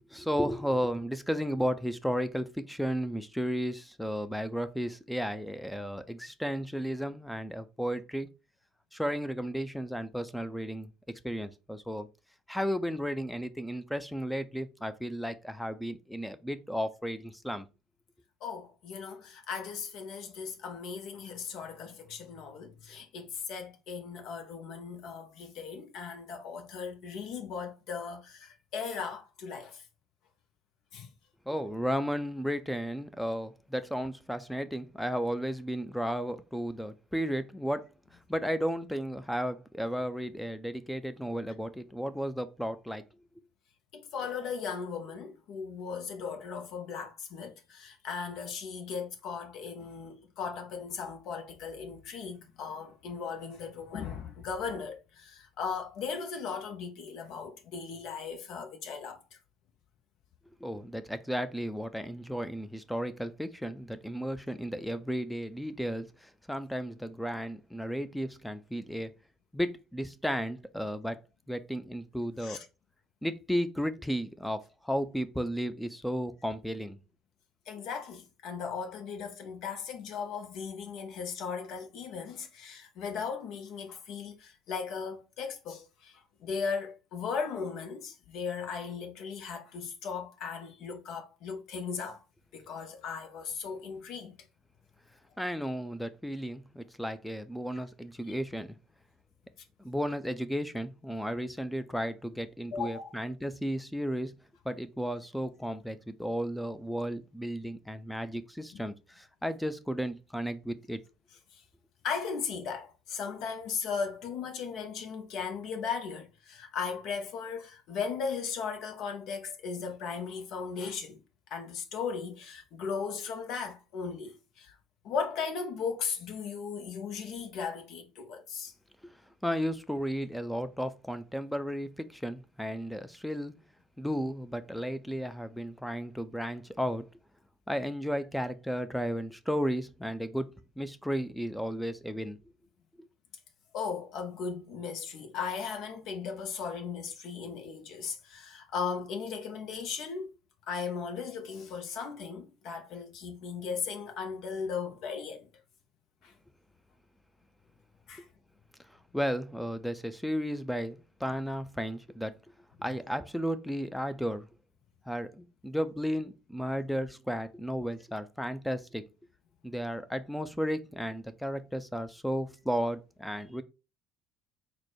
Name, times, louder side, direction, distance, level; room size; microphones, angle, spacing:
voice 1, 0.1-8.3 8.9-10.9 11.2-12.1 12.5-17.7 31.5-37.9 38.3-43.0 60.6-69.1 69.5-71.2 71.5-72.6 73.2-77.0 95.4-98.7 99.8-104.3 104.6-111.0 129.0-129.1 129.4-133.5 134.0-137.0 137.7-140.5 140.8-142.4 159.1-162.3 162.8-164.5 165.1-169.0 169.6-173.6, equal, 5° left, 0.5 m, -34 dB
voice 2, 18.4-29.8 30.9-31.1 43.9-59.4 72.4-72.6 77.7-92.2 92.5-94.3 102.7-103.1 111.5-111.6 112.0-121.2 121.5-124.8 125.0-128.7 143.7-150.3 150.7-155.5 156.2-156.3 158.1-158.3, left 6 dB, 55° left, 0.8 m, -37 dB
4.1 x 2.2 x 4.4 m
figure-of-eight pair, 60°, 0 cm